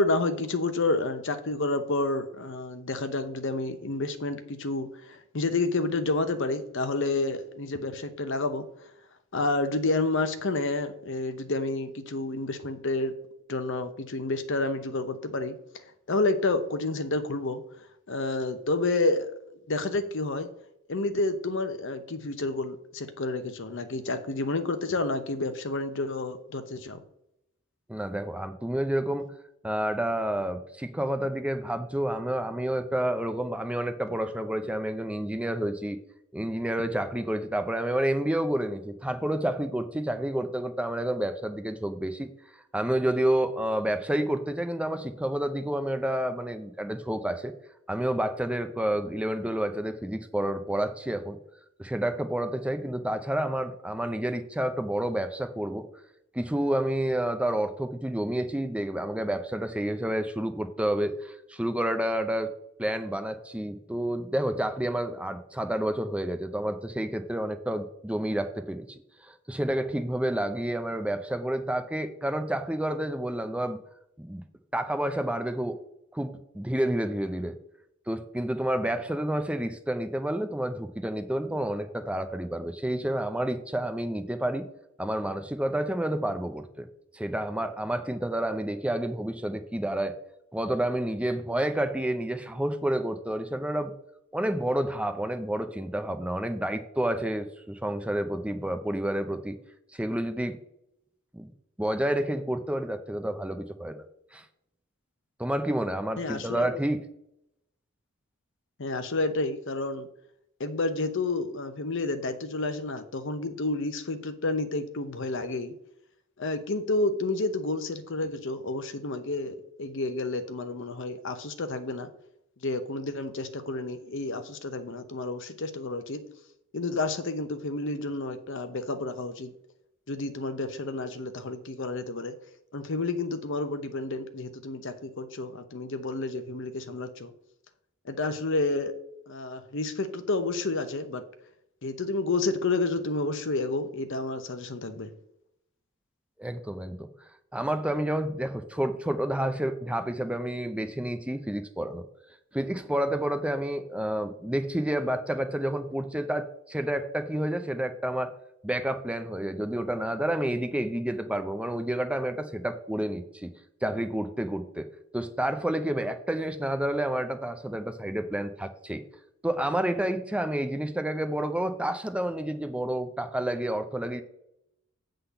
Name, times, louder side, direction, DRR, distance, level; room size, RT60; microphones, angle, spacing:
voice 1, 0.0-8.7 9.3-13.1 13.5-15.5 16.1-17.6 18.1-19.3 19.7-20.5 20.9-27.0 106.2-106.7 108.8-110.1 110.6-115.7 116.4-122.1 122.6-126.2 126.7-129.5 130.1-132.3 132.7-137.3 138.1-138.9 139.3-141.2 141.8-145.1, left 2 dB, 65° left, 9 dB, 0.9 m, -30 dB
voice 2, 27.9-29.3 29.6-36.0 36.3-42.3 42.7-47.5 47.9-51.4 51.8-55.9 56.3-62.5 62.8-68.9 69.2-73.8 74.2-74.4 74.7-75.8 76.1-77.6 78.1-84.7 85.0-86.9 87.1-90.2 90.5-93.9 94.3-99.6 99.9-100.6 101.3-101.5 101.8-104.1 104.3-104.4 105.4-107.0 146.4-147.1 147.5-152.1 152.5-158.3 158.6-163.5 163.8-164.9 165.1-169.0 169.4-174.2, right 1 dB, 5° right, 8 dB, 0.6 m, -29 dB
8.3 x 3.9 x 6.9 m, 0.78 s
head